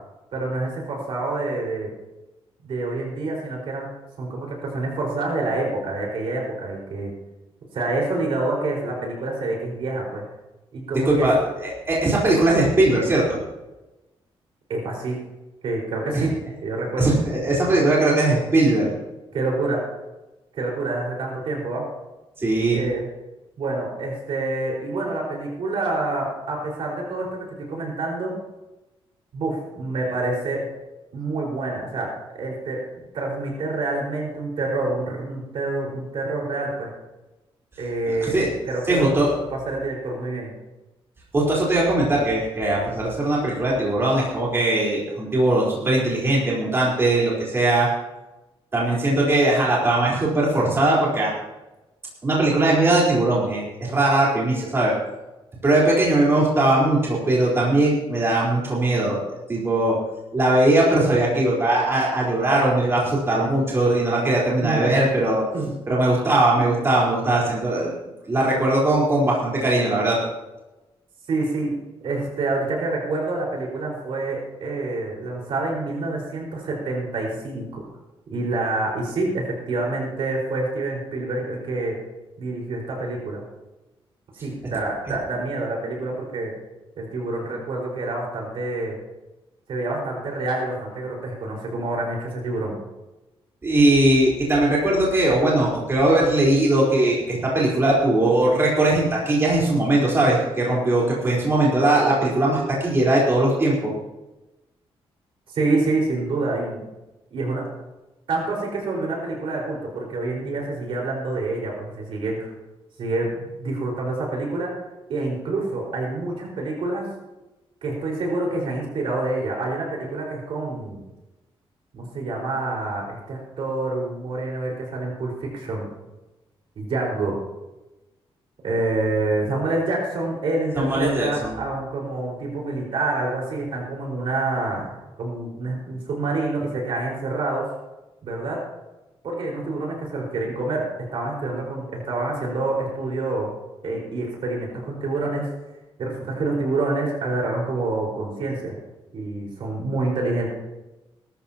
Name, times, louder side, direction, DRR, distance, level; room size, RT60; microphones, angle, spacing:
voice 1, 0.3-1.9 2.6-3.9 4.2-7.1 7.7-10.2 10.7-11.3 14.7-15.2 15.6-16.3 16.6-17.1 19.3-19.8 20.5-21.9 22.7-23.1 23.6-28.3 29.3-30.7 31.1-32.8 33.1-36.9 37.8-40.5 64.6-65.0 65.5-65.7 71.3-77.8 78.3-82.0 82.4-83.4 84.4-86.5 87.0-89.0 89.7-92.8 105.5-106.8 107.3-107.7 108.3-112.5 113.0-114.7 115.1-117.1 117.8-121.0 121.9-125.9 126.8-127.4 128.6-137.7 138.2-138.6 139.2-143.5 143.8-145.5 146.0-148.8 149.1-150.5, right 2 dB, 60° right, -2 dB, 5.1 m, -27 dB
voice 2, 11.0-13.4 16.1-16.3 17.0-18.9 22.4-22.8 38.2-38.5 38.9-39.3 41.3-47.9 48.7-51.3 52.2-54.9 55.6-59.2 59.5-60.0 60.3-65.4 65.9-67.9 68.3-70.2 93.6-103.9 130.8-131.5, right 2 dB, 25° right, -5 dB, 4.3 m, -20 dB
20.5 x 13.5 x 3.0 m, 1.0 s
wide cardioid pair, 160°, 10 cm